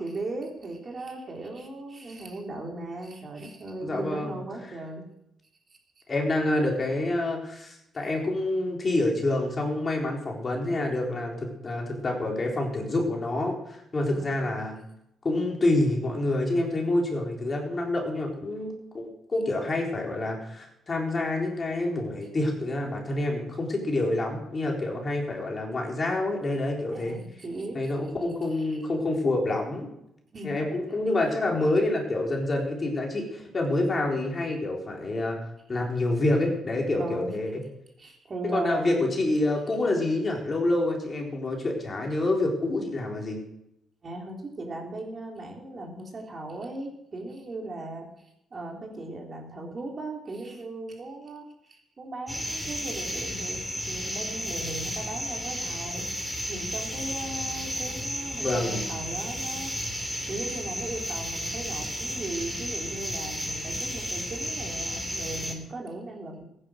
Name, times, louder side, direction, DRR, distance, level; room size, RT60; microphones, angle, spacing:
voice 1, 0.0-5.1 14.1-14.4 26.9-27.9 28.7-28.8 30.3-30.6 37.0-37.3 38.0-39.0 44.0-56.1 56.5-66.4, right 2 dB, 35° right, 1 dB, 3.6 m, -37 dB
voice 2, 3.8-4.4 6.1-14.8 15.2-27.2 27.7-29.9 30.4-35.4 35.7-37.6 38.4-43.4 58.4-58.8, left 2 dB, 35° left, 0 dB, 3.9 m, -27 dB
sound 1, 52.3-65.5, equal, ahead, 3.1 m, -33 dB
15.0 x 9.9 x 6.3 m, 0.81 s
cardioid pair, 90°, 0 cm